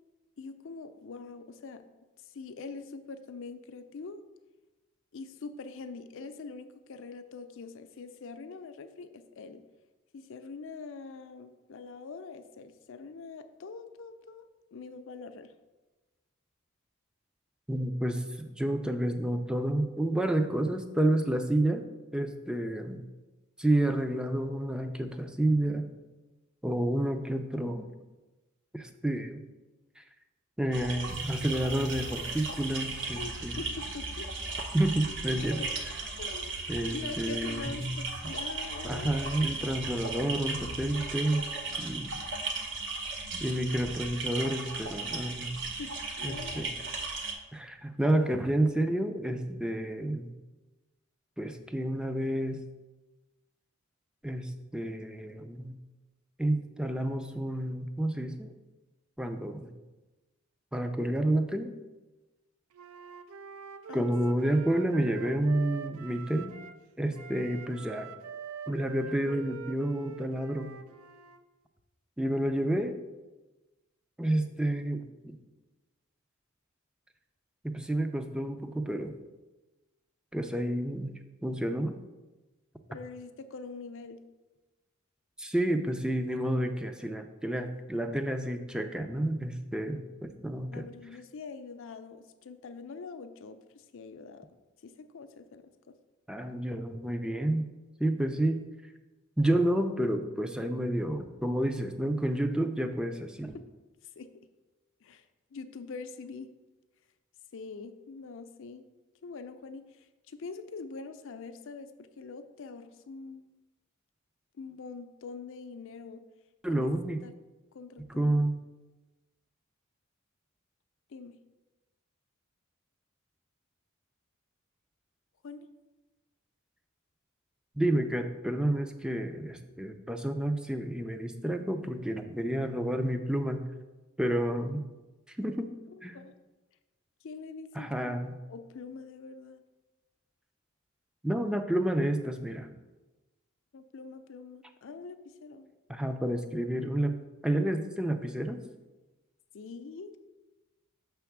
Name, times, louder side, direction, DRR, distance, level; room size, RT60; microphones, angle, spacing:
voice 1, 0.4-1.8 2.2-4.2 5.1-9.6 10.1-14.5 14.7-15.5 33.2-34.3 35.4-35.7 36.2-36.6 36.9-39.1 45.8-45.9 46.2-46.6 63.9-64.1 82.9-84.2 90.7-94.5 94.8-95.9 104.2-104.3 105.0-105.2 105.5-106.5 107.5-108.8 109.2-113.4 114.6-116.2 116.7-116.9 117.2-117.3 117.7-118.4 121.1-121.3 125.4-125.7 135.4-135.5 135.9-136.3 137.2-138.2 138.5-139.6 143.7-145.7 149.5-150.2, left 4 dB, 65° left, 9 dB, 0.5 m, -44 dB
voice 2, 17.7-21.9 22.1-23.0 23.6-25.9 26.6-27.9 28.7-29.4 30.0-30.1 30.6-33.6 34.7-35.6 36.7-38.0 38.2-38.3 38.8-41.5 41.8-42.1 43.4-45.5 46.2-46.7 47.5-50.3 51.4-52.6 54.2-55.8 56.4-58.5 59.2-59.7 60.7-61.7 63.9-66.5 67.0-68.1 68.7-70.7 72.2-73.0 74.2-75.4 77.6-79.1 80.3-81.9 85.4-90.8 96.3-97.7 98.0-98.6 99.4-103.5 116.6-117.2 118.1-118.6 127.8-133.6 134.2-134.8 135.3-135.7 136.0-136.2 137.8-138.3 141.2-142.7 145.9-147.1 147.4-148.6, right 1 dB, 5° right, 7 dB, 0.4 m, -30 dB
sound 1, 30.7-47.3, right 3 dB, 60° right, 0.9 m, -36 dB
sound 2, 31.1-38.2, equal, 30° right, 1.0 m, -49 dB
Wind instrument woodwind instrument, 62.7-66.8 67.1-71.4, right 7 dB, 80° right, 0.4 m, -44 dB
6.3 x 3.4 x 6.0 m, 1.1 s
head